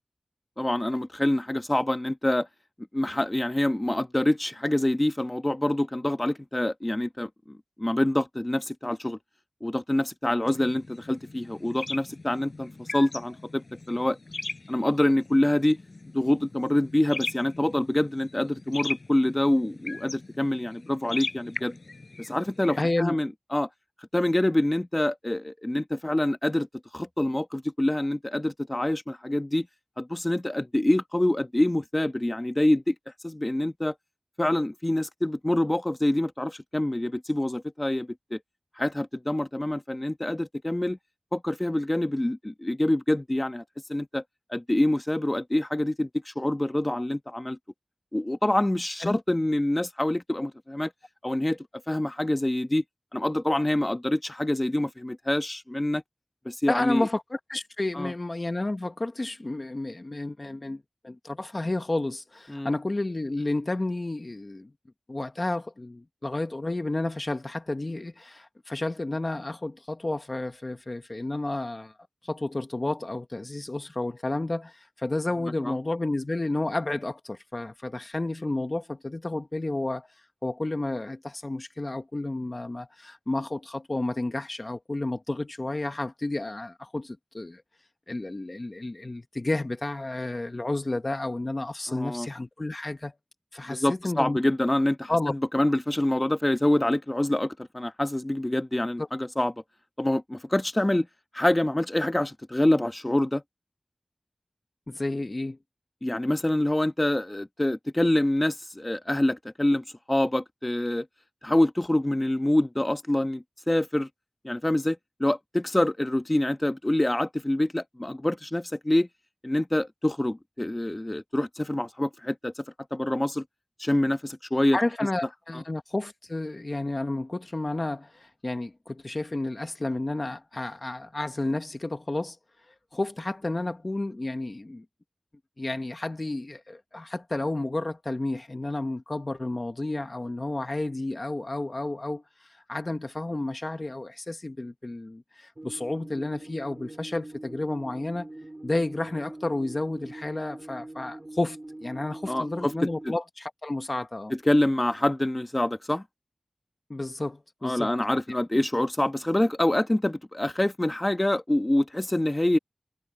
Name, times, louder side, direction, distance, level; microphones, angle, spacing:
voice 1, 0.6-2.5 2.9-7.3 7.8-9.2 9.6-14.2 14.7-15.8 16.1-21.8 22.2-23.7 24.1-26.7 26.9-29.7 30.0-32.9 33.2-33.9 34.4-38.4 38.8-41.0 41.3-43.6 43.9-44.2 44.5-47.6 48.1-50.9 51.2-51.6 51.9-52.8 53.1-56.0 56.4-57.1 57.9-58.1 62.5-62.7 75.6-75.7 91.9-92.3 93.7-99.5 100.0-101.1 101.3-103.4 106.0-111.0 111.4-114.1 114.4-119.1 119.4-122.6 122.9-123.4 123.8-124.8 125.5-125.6 152.3-152.7 153.0-153.1 154.3-156.0 157.6-162.6, left 1 dB, 30° left, 1.3 m, -26 dB
sound 1, 10.4-22.9, left 3 dB, 75° left, 5.0 m, -39 dB
voice 2, 22.8-23.2 49.0-49.2 56.7-64.7 65.1-71.9 72.2-87.6 88.1-93.2 93.5-94.4 95.1-95.3 99.0-99.1 104.9-105.6 124.7-132.4 132.7-134.8 135.6-148.3 148.6-154.3 156.9-157.9, left 2 dB, 50° left, 1.0 m, -31 dB
sound 2, 145.6-153.1, right 2 dB, 45° right, 5.9 m, -43 dB
wide cardioid pair, 55°, 0 cm